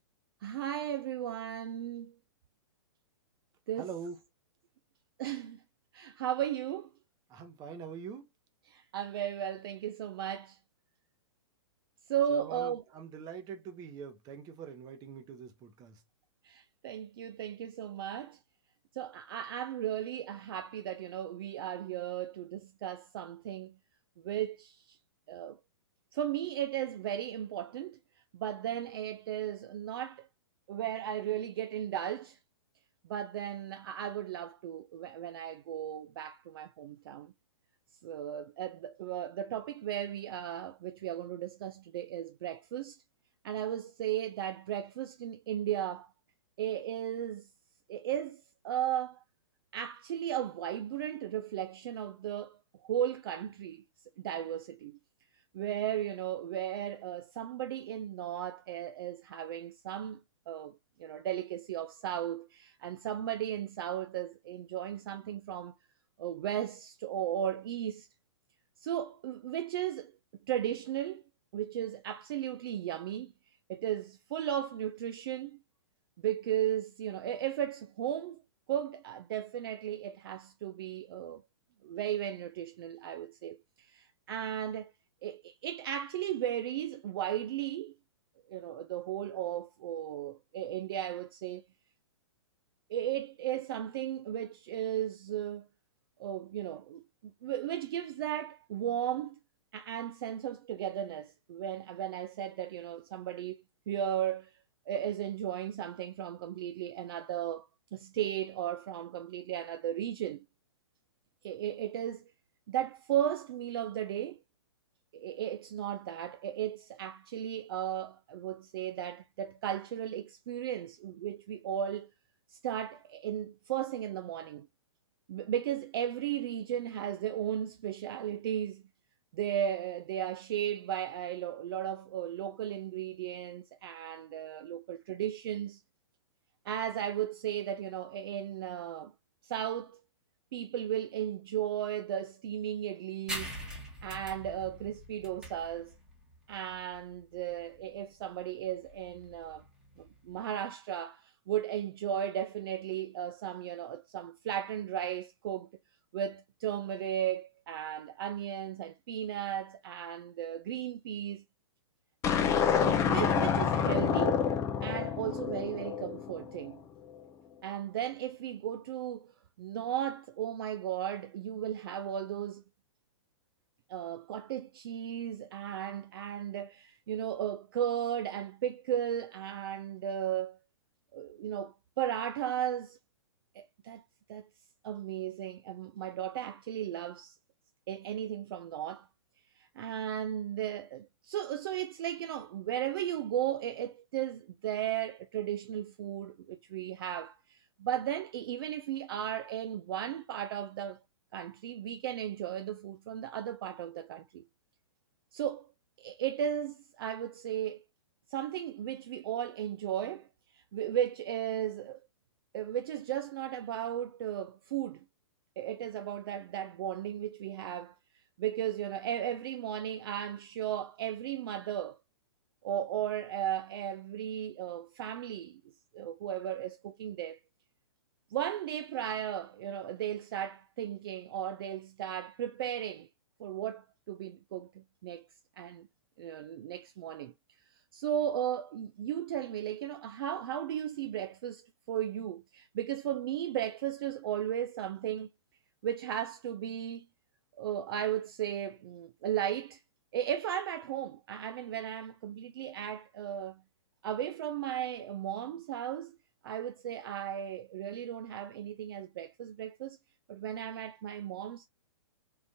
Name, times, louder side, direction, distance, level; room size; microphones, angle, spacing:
voice 1, 0.4-2.1 3.7-3.9 5.2-5.6 5.9-6.9 8.7-10.6 12.1-12.8 16.4-18.4 18.9-23.8 24.2-25.0 25.3-25.6 26.1-28.0 28.3-30.3 30.7-32.4 33.1-37.3 38.0-43.0 43.4-46.1 46.6-47.5 47.9-49.2 49.7-52.6 52.9-53.8 54.2-55.0 55.5-60.2 60.5-65.7 66.2-68.1 68.8-70.1 70.5-71.2 71.5-73.3 73.7-75.6 76.2-78.4 78.7-81.4 81.8-84.9 85.2-87.9 88.5-91.6 92.9-95.7 96.2-99.4 99.7-103.6 103.9-104.5 104.9-107.7 107.9-110.4 111.4-112.3 112.7-114.4 115.1-122.1 122.5-124.7 125.3-128.8 129.3-135.8 136.7-139.1 139.4-140.0 140.5-143.6 144.0-145.9 146.5-149.7 150.0-155.7 156.1-161.4 162.8-164.5 164.8-166.8 167.6-169.3 169.6-172.6 173.9-180.6 181.1-183.0 183.5-184.0 184.3-184.5 184.8-187.4 187.9-189.1 189.6-201.0 201.3-204.4 205.3-205.7 206.0-207.8 208.3-210.3 210.5-212.0 212.5-215.0 215.6-217.9 218.4-222.0 222.6-225.6 225.9-227.4 228.3-233.1 233.4-235.3 235.6-235.9 236.2-237.3 237.9-245.3 245.8-247.1 247.6-249.8 250.1-253.6 254.0-256.1 256.4-260.0 260.3-261.7, right 10 dB, 50° right, 0.4 m, -35 dB
voice 2, 3.8-4.2 7.3-8.3 12.3-16.0, right 6 dB, 25° right, 0.8 m, -44 dB
sound 1, 143.3-150.4, equal, 5° right, 1.1 m, -44 dB
sound 2, 162.2-166.6, left 7 dB, 20° left, 0.5 m, -28 dB
3.7 x 2.4 x 2.7 m
hypercardioid pair, 120°, 15 cm